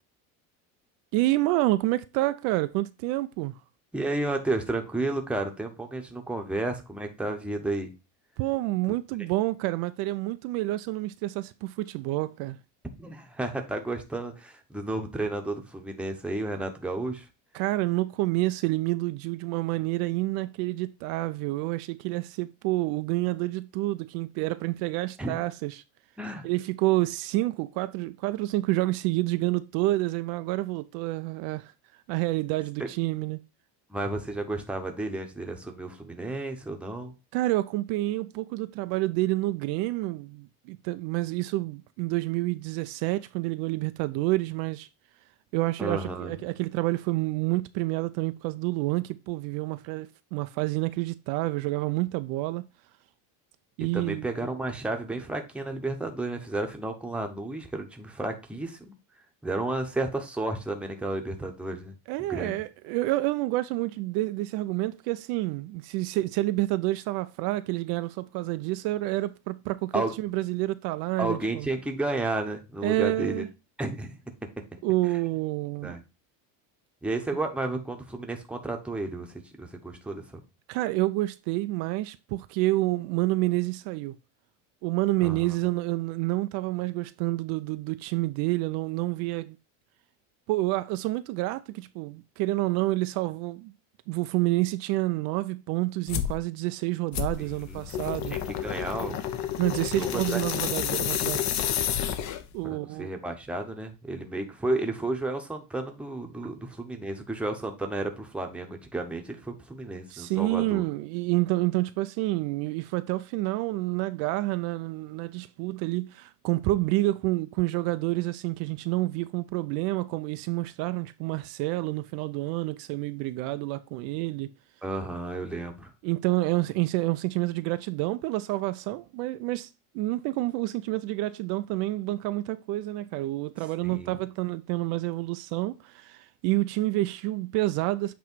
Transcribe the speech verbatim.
E aí, Marlon, como é que tá, cara? Quanto tempo? E aí, Matheus, tranquilo, cara? Tem um pouco que a gente não conversa, como é que tá a vida aí? Pô, Tudo muito bem? bom, cara. Mas estaria muito melhor se eu não me estressasse por futebol, cara. Tá gostando do novo treinador do Fluminense aí, o Renato Gaúcho? Cara, no começo ele me iludiu de uma maneira inacreditável. Eu achei que ele ia ser, pô, o ganhador de tudo, que era pra entregar as taças. Ele ficou cinco, quatro, quatro ou cinco jogos seguidos ganhando todas, aí mas agora voltou a, a, a realidade do Você- time, né? Mas você já gostava dele antes dele assumir o Fluminense ou não? Cara, eu acompanhei um pouco do trabalho dele no Grêmio, e ta- mas isso em dois mil e dezessete, quando ele ganhou a Libertadores, mas eu acho, eu acho que Aham. aque- aquele trabalho foi muito premiado também por causa do Luan, que, pô, viveu uma, fra- uma fase inacreditável, jogava muita bola. E também E, pegaram uma chave bem fraquinha na Libertadores, né? Fizeram a final com o Lanús, que era um time fraquíssimo. Deram uma certa sorte também naquela Libertadores, né? O Grêmio. é, eu, eu eu não gosto muito de- desse argumento, porque assim, se, se, se a Libertadores estava fraca, eles ganharam só por causa disso, era, era pra, pra qualquer outro time Al- brasileiro estar lá, né? Alguém Tipo, tinha que ganhar, né? No lugar é. dele. O. Tá. E aí você gosta, mas quando o Fluminense contratou ele, você, você gostou dessa? Cara, eu gostei mais porque o Mano Menezes saiu. O Mano Menezes, eu, Aham. não- eu não tava mais gostando do, do, do time dele, eu não, não via. Pô, eu, eu sou muito grato que, tipo, querendo ou não, ele salvou. O Fluminense tinha nove pontos em quase dezesseis rodadas ano Sim, passado. tinha que ganhar o Não, dezesseis jogo pontos em nove atrás rodadas ano passado. para não ser O, rebaixado, né? Ele meio que foi, ele foi o Joel Santana do, do, do Fluminense. O que o Joel Santana era pro Flamengo antigamente, ele foi pro Fluminense, no Salvador. sim, e então, então, tipo assim, e foi até o final na garra, na, na disputa ali, comprou briga com, com os jogadores assim que a gente não via como problema, como e se mostraram, tipo o Marcelo no final do ano, que saiu meio brigado lá com ele. Aham, eu lembro. Então é um, é um sentimento de gratidão pela salvação, mas, mas não tem como o sentimento de gratidão também bancar muita coisa, né, cara? O trabalho não estava Sim. tendo, tendo mais evolução e o time investiu pesado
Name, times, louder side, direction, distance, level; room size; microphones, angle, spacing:
voice 1, 1.1-3.6 8.4-12.6 17.5-25.8 26.4-31.7 32.1-33.4 37.3-44.9 45.5-52.7 53.8-54.3 62.1-71.7 72.8-73.5 74.8-76.0 80.7-84.2 84.8-89.6 90.5-93.7 94.1-98.4 99.6-101.4 102.5-103.1 110.1-124.5 126.0-129.7 129.9-138.1, right 18 dB, 65° right, 0.5 m, -28 dB
voice 2, 3.9-7.9 13.0-17.3 25.2-25.4 26.2-26.5 32.8-32.9 33.9-37.1 45.8-46.3 53.9-59.0 59.4-61.9 62.2-62.6 69.9-70.1 71.2-73.4 73.8-74.2 75.8-76.0 77.0-80.4 85.2-85.5 97.4-99.4 100.0-100.7 102.6-110.8 124.8-125.9 133.8-134.2, right 2 dB, 5° right, 0.9 m, -32 dB
sound 1, 96.1-96.4 97.1-102.6, left 9 dB, 45° left, 0.8 m, -30 dB
8.1 x 3.1 x 4.5 m
cardioid pair, 155°, 38 cm